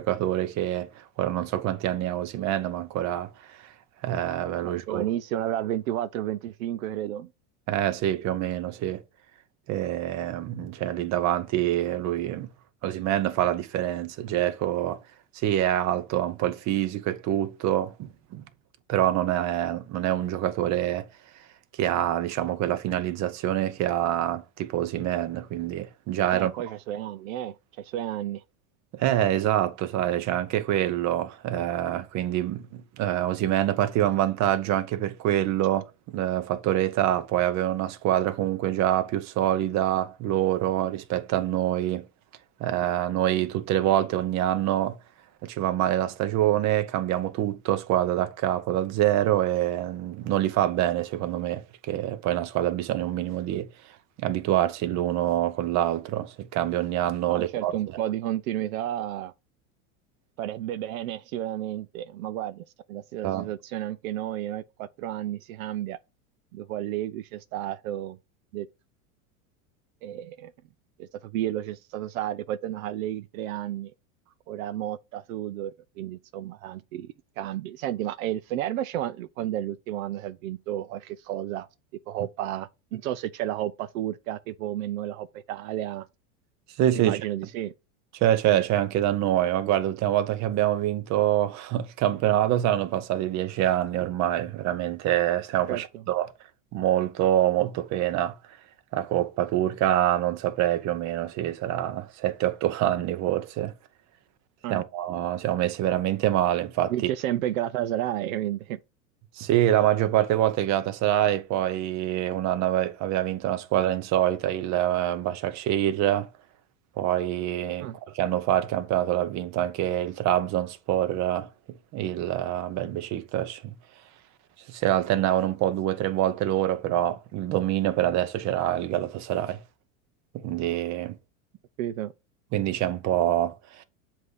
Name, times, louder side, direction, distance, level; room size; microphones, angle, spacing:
voice 1, 0.0-3.7 4.0-5.1 7.7-9.0 9.7-12.5 12.8-15.0 15.3-18.4 18.9-21.1 21.8-26.5 28.9-42.0 42.6-45.0 45.4-53.7 54.2-57.7 63.2-63.5 86.8-87.2 88.1-96.3 96.7-98.4 98.9-103.7 104.7-106.9 109.4-116.3 117.0-121.5 121.9-123.7 124.7-129.6 130.3-131.2 132.5-133.8, right 12 dB, 40° right, 0.9 m, -26 dB
voice 2, 4.6-7.3 26.3-28.4 57.3-59.3 60.4-66.0 66.5-68.2 68.5-68.7 70.0-70.5 71.0-73.9 74.5-81.7 82.1-86.1 86.9-87.7 95.7-96.0 104.6-104.8 106.9-108.8 117.8-118.0 131.8-132.1, right 12 dB, 75° right, 0.6 m, -32 dB
7.6 x 2.8 x 4.9 m
supercardioid pair, 120°, 41 cm